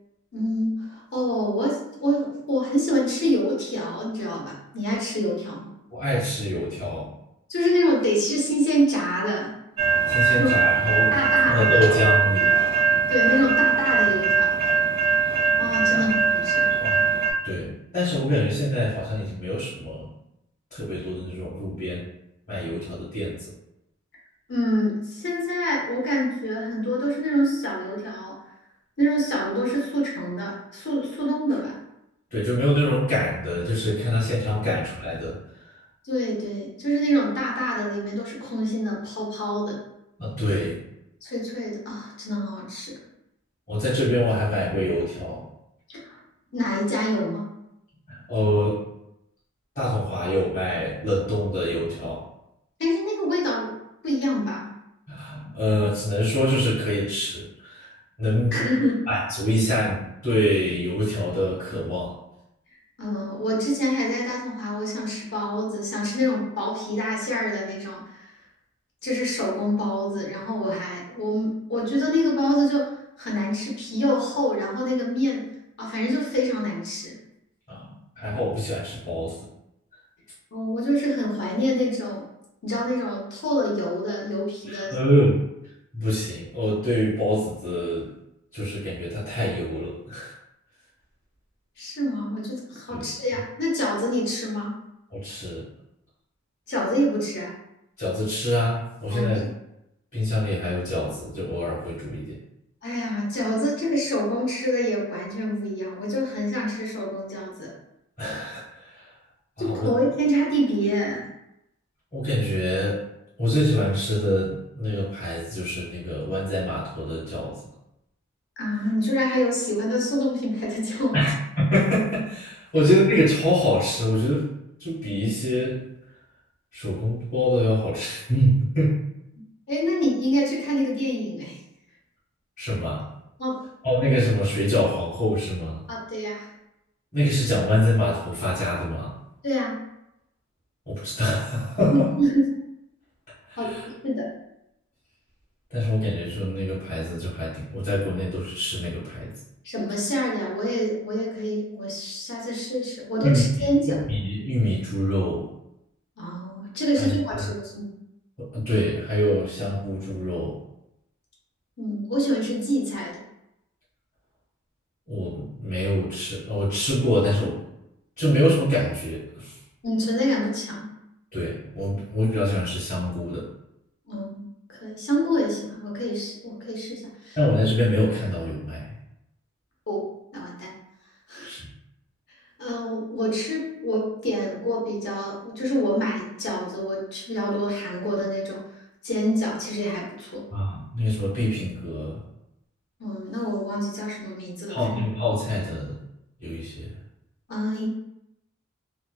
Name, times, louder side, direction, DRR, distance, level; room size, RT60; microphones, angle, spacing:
voice 1, 0.3-5.7 7.5-9.6 10.4-10.5 11.1-11.8 13.1-14.6 15.6-16.7 24.5-28.4 29.0-31.8 36.1-39.8 41.2-43.0 45.9-46.2 46.5-47.5 52.8-53.7 54.0-54.7 58.5-59.0 63.0-68.0 69.0-75.5 75.8-77.2 80.5-82.3 82.6-85.0 91.8-94.8 96.7-97.5 99.1-99.3 102.8-107.8 109.6-111.3 118.6-121.2 129.7-131.6 133.4-133.6 135.9-136.5 139.4-139.8 141.9-142.5 143.6-144.3 149.6-154.0 156.2-157.8 161.8-163.2 169.8-170.9 174.1-177.4 179.9-180.8 181.3-181.5 182.6-188.6 189.0-190.4 193.0-195.0 197.5-197.9, equal, 55° left, -3 dB, 0.8 m, -26 dB
voice 2, 5.9-7.1 10.0-11.2 11.5-12.6 15.9-16.0 16.8-17.0 17.4-20.1 20.7-22.1 22.5-23.5 32.3-35.4 35.6-35.7 40.2-40.8 43.7-45.5 48.1-48.8 49.7-52.2 55.1-58.6 59.1-62.2 77.7-79.5 84.7-85.4 85.9-88.1 88.5-90.4 92.9-93.1 95.1-95.6 98.0-99.4 100.1-102.4 108.2-109.1 109.6-109.9 112.1-113.0 113.4-117.6 121.1-121.3 121.6-124.5 124.8-125.8 126.7-129.0 132.6-133.0 133.8-135.8 137.1-139.1 140.9-142.1 143.5-143.8 145.7-149.3 153.2-153.7 154.1-155.5 157.0-157.5 158.5-160.6 165.1-167.6 168.2-169.6 171.3-173.4 177.4-178.9 181.4-181.7 190.5-192.2 194.7-196.0 196.4-196.9, left 1 dB, 40° left, -11 dB, 1.3 m, -25 dB
sound 1, 9.8-17.3, right 6 dB, 30° right, 0.4 m, -21 dB
2.9 x 2.2 x 2.2 m, 0.82 s
head